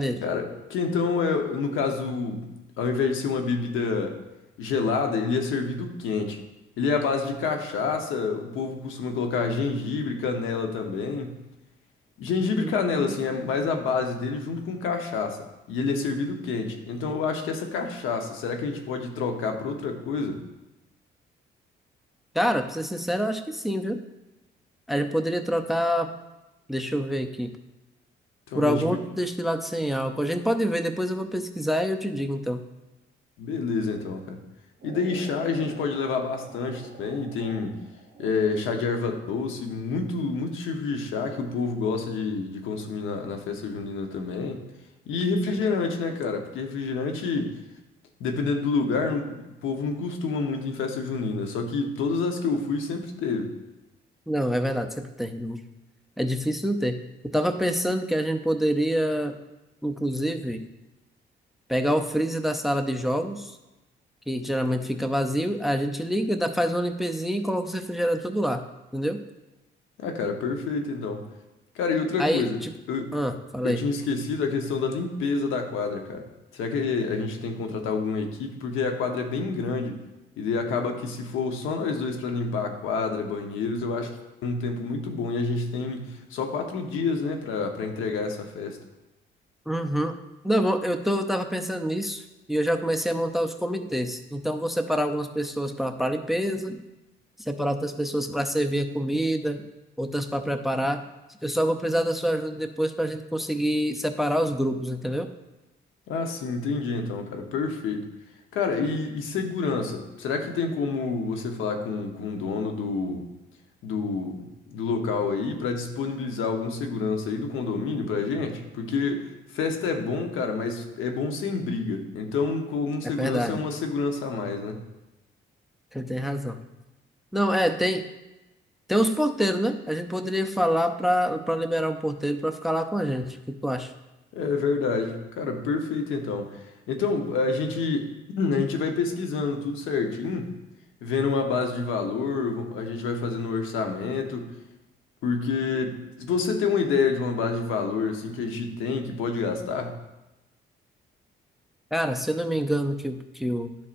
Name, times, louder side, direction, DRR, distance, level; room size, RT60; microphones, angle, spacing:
voice 1, 0.2-4.2 4.6-6.4 6.8-11.4 12.2-20.4 28.5-29.0 33.4-34.4 34.8-37.8 38.2-44.6 45.1-47.6 48.2-53.5 70.0-71.3 71.7-72.6 72.9-73.2 73.6-76.2 76.5-80.0 80.4-88.8 106.1-108.1 108.5-113.2 113.8-119.3 119.5-124.8 134.3-140.5 141.0-144.5 145.2-150.0, left 4 dB, 85° left, 4 dB, 0.9 m, -28 dB
voice 2, 22.3-24.0 24.9-26.1 26.7-27.5 28.6-32.6 54.3-55.6 56.2-59.4 59.8-60.7 61.7-63.6 64.3-68.6 68.9-69.2 72.2-72.7 73.1-73.8 89.7-90.2 90.4-96.8 97.4-99.6 100.0-101.0 101.4-105.3 123.2-123.6 125.9-126.6 127.3-128.1 128.9-133.9 151.9-153.7, equal, ahead, 7 dB, 0.5 m, -26 dB
sound 1, 34.8-38.8, right 4 dB, 50° right, 1.6 m, -44 dB
12.0 x 4.2 x 2.5 m, 1.0 s
cardioid pair, 90°, 20 cm